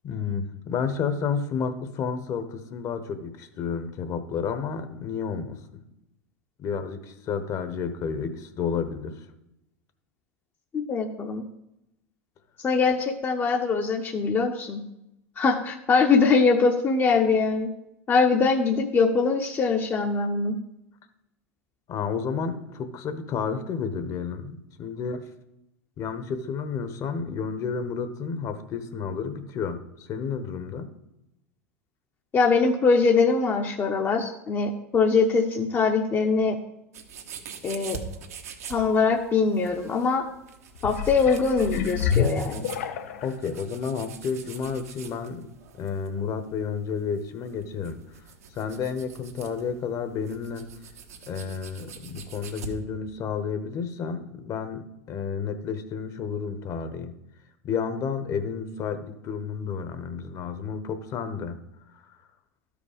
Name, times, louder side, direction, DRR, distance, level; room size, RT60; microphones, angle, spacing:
voice 1, 0.0-5.8 6.6-9.2 21.9-25.2 26.0-30.9 43.2-45.5 45.8-48.2 48.5-50.7 51.3-57.1 57.6-61.6 61.9-62.2, left 6 dB, 45° left, 10 dB, 1.1 m, -31 dB
voice 2, 10.7-11.5 12.6-14.8 15.4-17.7 18.1-20.6 32.3-36.6 37.6-38.0 38.7-40.2 40.8-42.7, left 4 dB, 25° left, 3 dB, 0.8 m, -22 dB
sound 1, 36.9-52.8, right 6 dB, 75° right, 1.3 m, -44 dB
sound 2, 40.7-43.4 44.0-44.1, left 7 dB, 70° left, 0.7 m, -28 dB
12.5 x 5.1 x 5.1 m, 0.87 s
hypercardioid pair, 90°, 8 cm